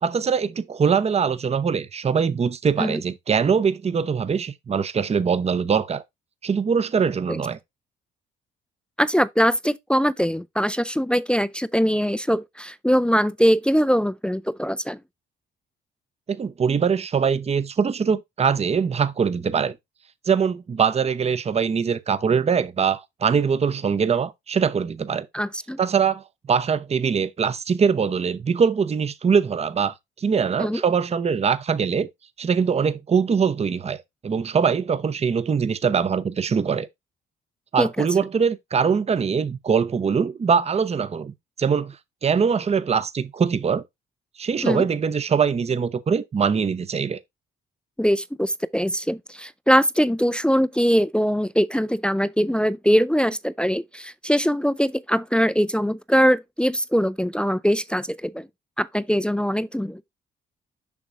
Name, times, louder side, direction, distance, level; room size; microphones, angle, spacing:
voice 1, 0.0-6.0 6.4-7.6 16.3-19.7 20.2-25.3 25.8-32.1 32.4-36.9 37.7-42.0 42.2-43.8 44.4-47.2, right 6 dB, 30° right, 0.7 m, -22 dB
voice 2, 9.0-15.0 25.3-25.8 30.6-30.8 37.8-38.1 44.6-44.9 48.0-58.5 58.8-60.0, equal, 5° left, 0.4 m, -22 dB
7.0 x 6.0 x 2.5 m
cardioid pair, 90°, 20 cm